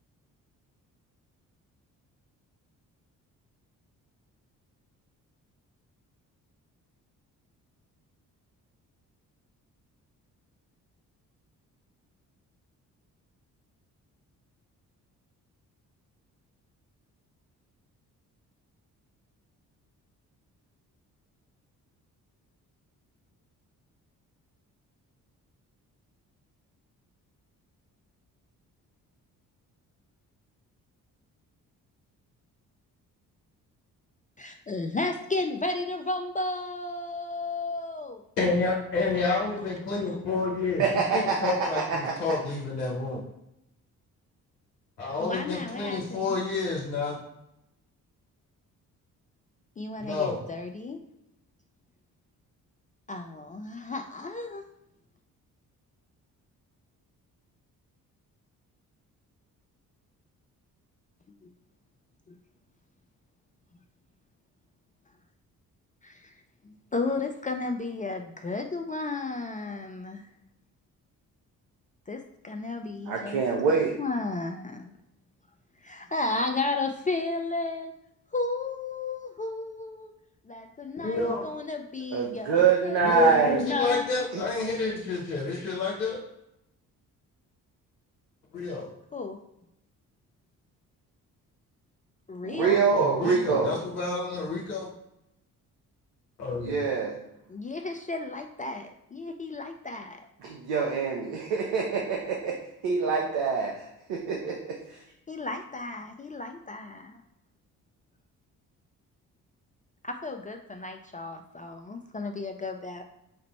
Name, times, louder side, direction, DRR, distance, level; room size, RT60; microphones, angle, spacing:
voice 1, 34.4-38.2 39.1-39.2 39.6-39.7 40.0-40.2 45.2-46.4 49.8-51.0 53.1-54.7 61.4-61.5 62.3-62.4 66.0-66.3 66.9-70.2 72.1-73.4 73.7-74.9 75.8-77.9 78.3-80.1 80.4-84.2 89.1-89.4 92.3-92.8 97.5-100.3 105.3-107.2 110.0-113.0, left 3 dB, 20° left, 4 dB, 0.4 m, -33 dB
voice 2, 38.4-43.2 45.0-47.2 50.0-50.4 81.0-81.4 83.0-86.2 88.5-88.9 92.9-94.9 96.4-96.8, left 3 dB, 90° left, -5 dB, 0.8 m, -29 dB
voice 3, 40.8-41.5 41.9-42.1 73.1-73.9 82.1-83.6 84.3-84.4 92.4-93.7 96.6-97.1 100.4-102.5 102.8-103.7 104.1-104.5, right 5 dB, 70° right, 0 dB, 0.8 m, -25 dB
4.2 x 2.6 x 4.2 m, 0.83 s
hypercardioid pair, 40°, 45 cm